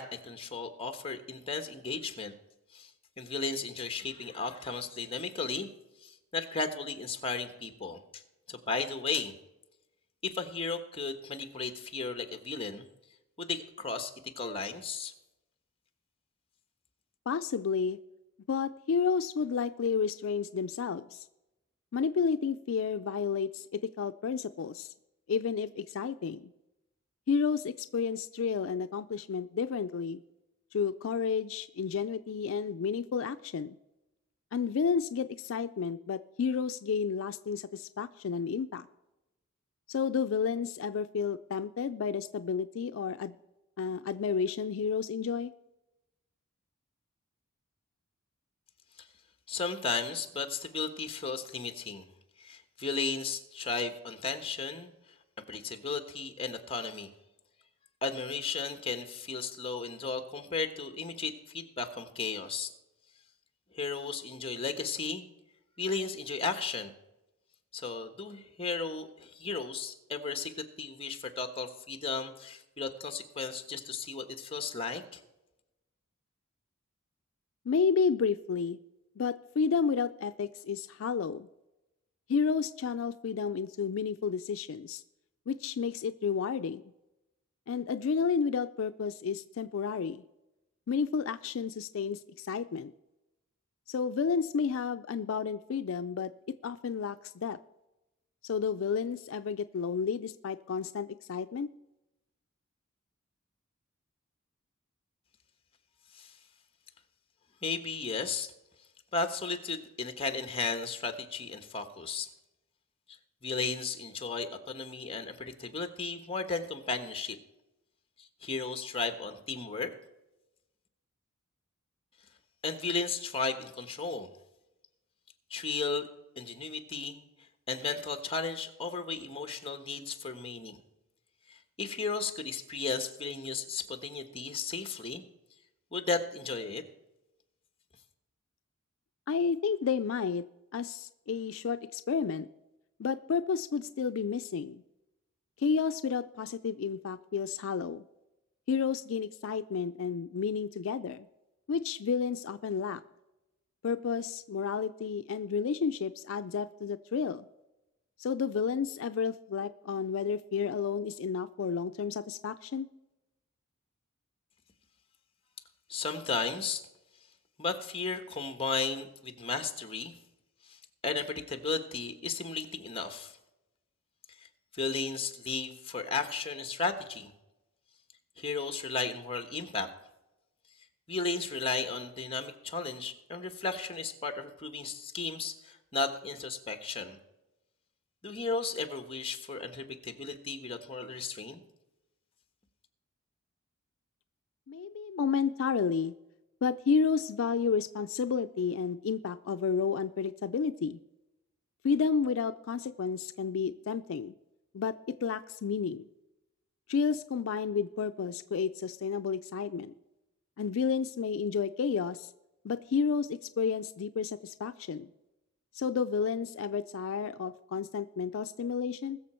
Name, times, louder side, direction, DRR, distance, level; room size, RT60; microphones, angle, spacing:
voice 1, 0.0-2.3 2.7-2.9 3.2-5.7 6.0-8.2 8.5-9.3 10.2-12.9 13.4-15.1 49.5-52.1 52.4-54.9 55.5-57.1 58.0-62.7 63.7-65.3 65.8-66.9 67.7-70.5 70.8-75.2 106.1-106.3 107.6-108.5 109.1-112.3 113.4-117.4 118.2-119.9 122.6-124.3 125.5-126.1 126.4-127.2 127.7-130.8 131.5-135.2 135.9-136.8 165.9-166.8 167.6-170.1 170.6-173.4 174.4-174.5 174.7-177.3 178.4-179.9 181.1-187.2 188.2-191.6, left 4 dB, 25° left, 7 dB, 1.1 m, -35 dB
voice 2, 17.3-18.0 18.5-21.3 21.9-24.9 25.3-26.5 27.3-30.2 30.7-33.8 34.5-38.9 39.9-43.4 43.8-45.5 77.7-78.8 79.2-81.5 82.3-85.0 85.5-86.8 87.7-90.2 90.9-92.9 93.9-97.6 98.4-101.7 139.3-140.4 140.7-142.5 143.0-144.8 145.6-148.0 148.7-151.3 151.7-153.0 153.8-157.5 158.2-162.9 194.7-196.1 196.6-201.0 201.8-204.3 204.7-206.0 206.9-209.9 210.6-212.3 212.6-215.1 215.7-219.2, left 6 dB, 70° left, 11 dB, 0.4 m, -31 dB
20.5 x 6.9 x 4.3 m, 0.94 s
head